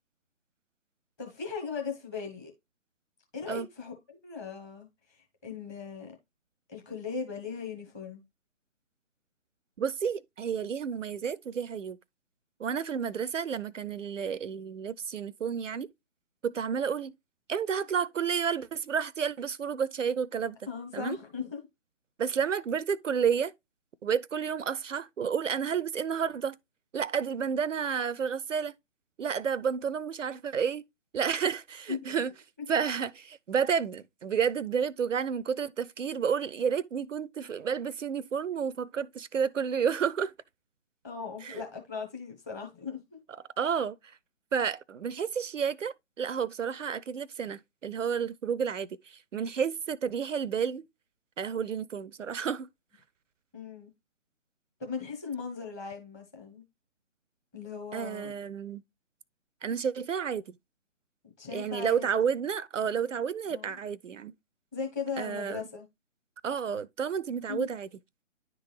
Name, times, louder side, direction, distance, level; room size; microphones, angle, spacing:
voice 1, 1.2-2.5 3.3-3.9 4.2-6.1 6.7-8.2 20.7-21.6 31.9-32.2 41.0-43.2 53.5-53.9 54.8-56.6 57.5-58.3 61.4-62.1 63.5-63.7 64.7-65.9 67.5-67.7, left 5 dB, 15° left, 1.0 m, -38 dB
voice 2, 9.8-12.0 12.6-15.9 16.4-17.1 17.5-20.6 20.9-21.2 22.2-23.5 24.0-26.6 26.9-28.7 29.2-30.8 31.1-32.3 32.7-40.3 41.4-41.6 43.6-44.2 44.5-50.9 51.4-52.7 57.9-58.8 59.6-60.5 61.5-64.3 65.2-65.6 66.4-67.9, right 7 dB, 75° right, 0.5 m, -31 dB
10.0 x 3.8 x 3.0 m
figure-of-eight pair, 140°, 38 cm